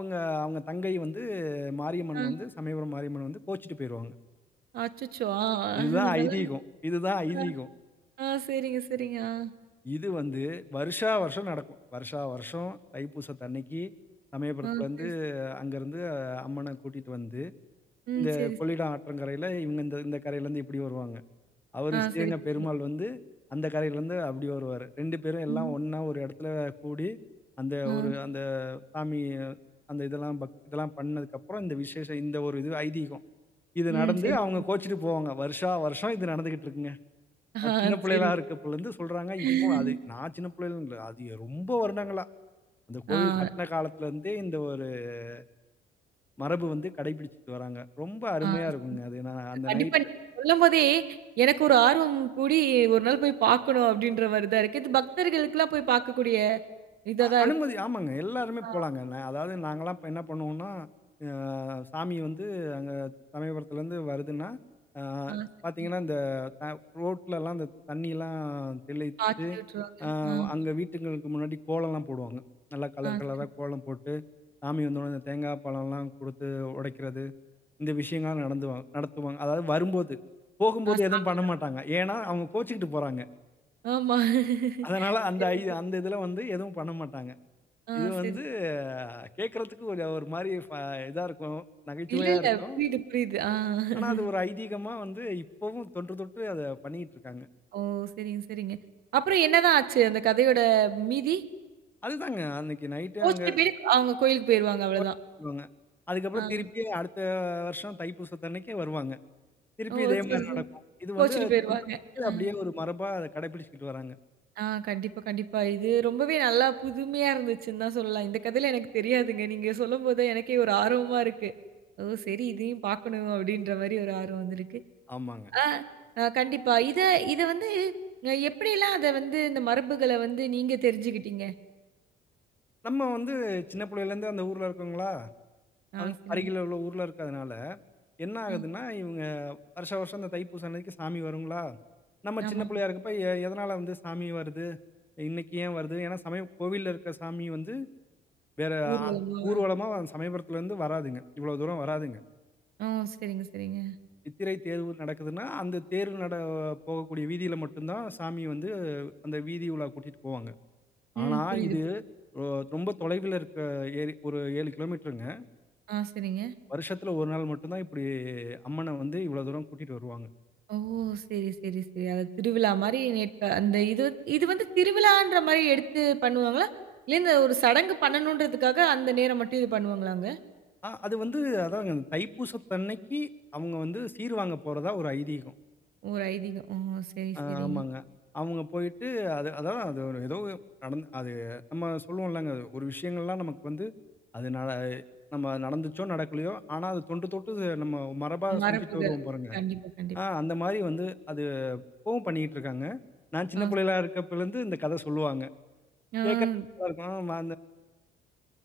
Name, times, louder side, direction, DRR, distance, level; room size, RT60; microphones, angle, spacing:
voice 1, 0.0-4.1 5.7-7.7 9.8-11.6 11.9-13.9 14.3-17.5 18.2-21.2 21.7-23.2 23.5-27.2 27.6-29.6 29.9-33.2 33.7-37.0 37.6-42.3 42.9-45.4 46.4-49.9 57.2-60.9 61.2-64.6 64.9-65.4 65.6-69.6 70.0-72.4 72.7-74.2 74.6-77.3 77.8-80.2 80.6-83.3 84.8-87.3 87.9-92.8 93.9-97.5 102.0-103.6 105.0-105.1 105.4-105.7 106.1-109.2 109.8-110.6 111.0-111.8 112.2-114.2 125.1-125.5 132.8-135.3 136.0-137.8 138.2-141.8 142.2-144.8 145.2-147.9 148.6-149.1 149.4-152.2 154.2-160.5 161.2-162.0 162.3-165.4 166.7-170.3 180.8-185.5 187.3-188.0 188.3-193.9 194.3-195.0 195.3-199.6 200.1-203.0 203.3-205.5 206.2-206.5 206.8-207.6, left 2 dB, 10° left, 11 dB, 1.2 m, -33 dB
voice 2, 4.7-6.5 7.3-7.5 8.2-9.5 14.6-15.1 18.1-18.6 21.9-22.7 25.5-25.7 27.8-28.1 33.9-34.4 37.5-38.3 39.4-40.0 43.1-43.5 48.4-48.7 49.7-50.0 50.4-56.6 57.0-57.5 58.6-58.9 65.3-65.5 69.2-70.5 73.0-73.2 80.9-81.2 83.8-85.1 85.4-85.6 87.9-88.4 92.1-94.3 97.7-98.8 99.1-101.4 103.2-105.1 106.3-106.6 109.9-110.6 111.2-112.5 114.6-121.5 122.0-124.8 125.5-125.8 126.2-127.9 128.2-131.5 135.9-136.5 138.5-138.6 142.4-142.7 148.9-149.6 152.8-153.9 161.2-161.8 165.9-166.5 170.7-176.7 177.1-180.4 186.0-187.8 198.5-199.2 199.5-200.2 203.6-203.7 206.1-206.6, right 11 dB, 70° right, 15 dB, 1.5 m, -27 dB
25.5 x 22.0 x 9.7 m, 1.1 s
cardioid pair, 100°, 17 cm